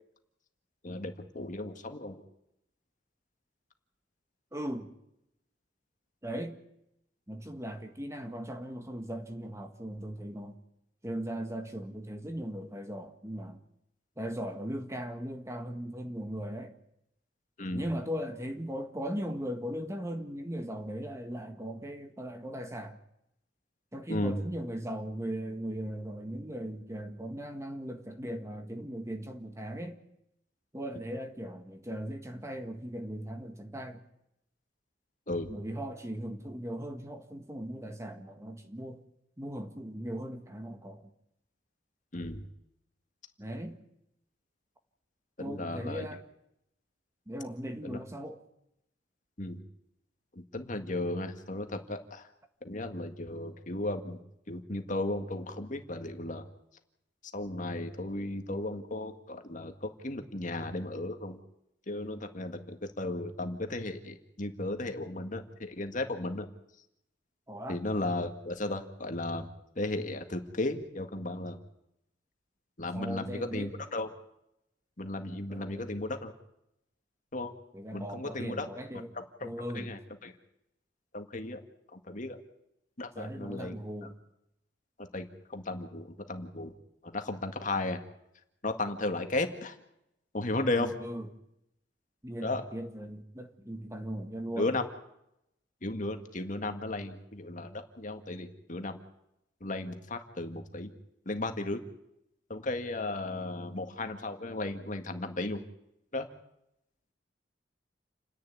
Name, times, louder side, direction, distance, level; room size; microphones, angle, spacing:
voice 1, 0.8-2.2 17.6-17.8 24.1-24.4 35.3-35.5 42.1-42.5 45.4-46.1 47.8-48.0 49.4-49.6 50.4-52.3 52.6-54.2 54.5-56.5 57.3-61.4 61.9-66.5 67.7-71.6 72.8-74.1 75.0-76.3 77.3-77.5 77.9-78.7 79.2-80.3 81.1-81.6 81.9-82.4 83.0-83.8 85.0-86.7 87.0-88.0 88.6-89.8 90.3-90.9 92.4-92.6 94.6-94.8 95.8-99.0 99.6-100.9 101.3-101.8 102.5-105.6 106.1-106.3, left 2 dB, 45° left, 1.9 m, -35 dB
voice 2, 4.5-4.9 6.2-6.6 7.3-10.6 11.0-13.6 14.2-16.7 17.7-23.0 23.9-30.0 30.7-34.0 35.5-39.0 39.4-41.1 43.4-43.8 45.4-46.2 47.3-48.4 67.5-67.8 72.9-73.7 75.5-75.9 77.7-79.1 79.4-79.9 83.2-84.2 90.8-91.3 92.2-94.7, equal, 15° right, 1.6 m, -38 dB
29.0 x 10.5 x 9.5 m
head